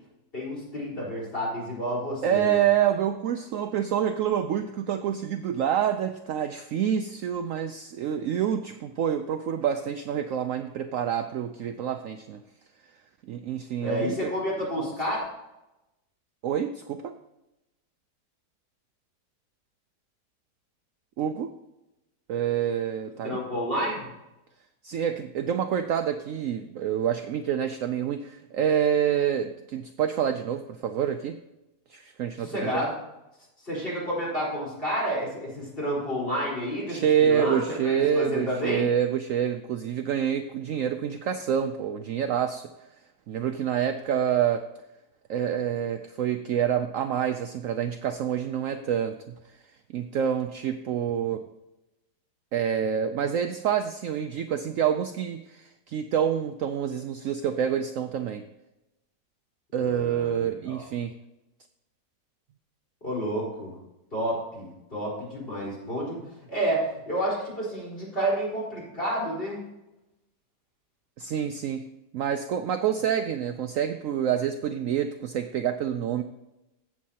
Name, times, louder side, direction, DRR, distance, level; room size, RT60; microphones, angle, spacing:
voice 1, 0.3-2.6 13.8-15.2 23.2-24.1 32.4-33.0 33.6-38.9 59.8-60.8 63.0-63.7 64.1-66.2 66.5-69.6, equal, 35° left, -5 dB, 4.5 m, -30 dB
voice 2, 2.2-12.4 13.3-14.3 14.8-14.9 16.4-17.1 21.2-21.5 22.3-23.4 24.8-31.4 31.9-32.8 36.9-42.7 43.3-44.7 45.3-49.2 49.9-51.5 52.5-58.4 59.7-61.1 71.2-71.8 72.1-76.2, right 9 dB, 70° right, 8 dB, 0.8 m, -27 dB
16.0 x 7.4 x 2.8 m, 0.95 s
omnidirectional pair, 1.8 m